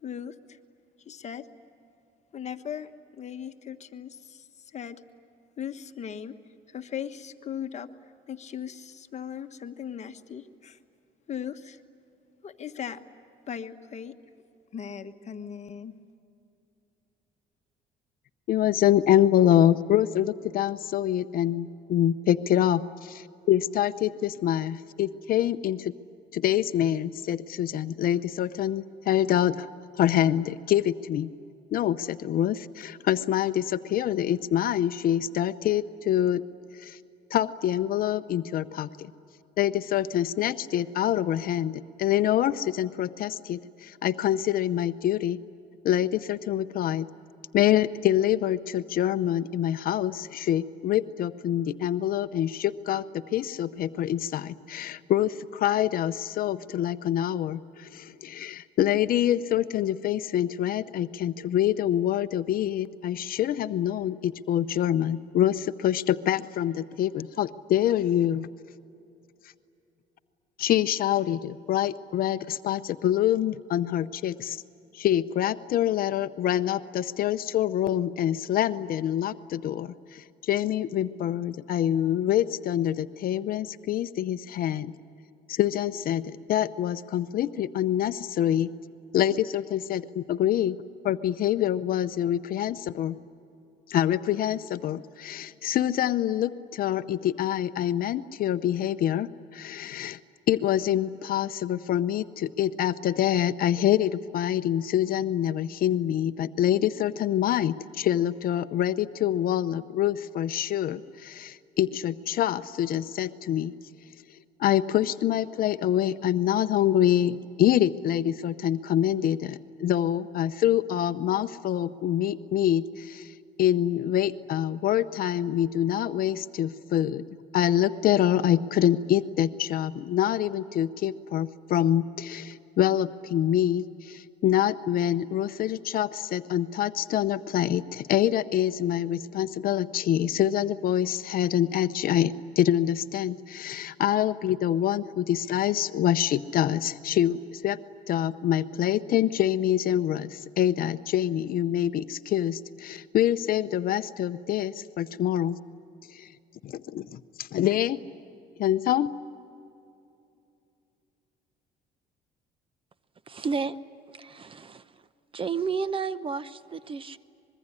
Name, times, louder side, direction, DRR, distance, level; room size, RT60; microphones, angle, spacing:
voice 1, 0.0-0.6 1.0-1.5 2.3-5.0 5.6-6.4 6.7-7.9 8.3-10.8 11.3-11.8 12.4-13.0 13.5-14.2 14.7-16.0, left 8 dB, 40° left, 7 dB, 1.4 m, -38 dB
voice 2, 18.5-25.9 26.3-29.7 30.0-31.3 31.7-36.4 36.8-37.0 37.3-39.1 39.6-45.4 45.8-47.1 47.5-68.5 70.6-74.6 74.9-84.9 85.5-88.7 89.1-90.8 91.0-93.2 93.9-100.2 100.5-113.7 114.6-127.2 127.5-147.8 148.1-155.6 156.1-156.3 156.6-158.0 158.6-159.1, left 11 dB, 60° left, 12 dB, 0.7 m, -26 dB
voice 3, 163.3-163.8 164.1-164.8 165.3-167.2, right 5 dB, 30° right, 15 dB, 0.9 m, -31 dB
25.0 x 22.0 x 9.8 m, 2.7 s
cardioid pair, 110°, 17 cm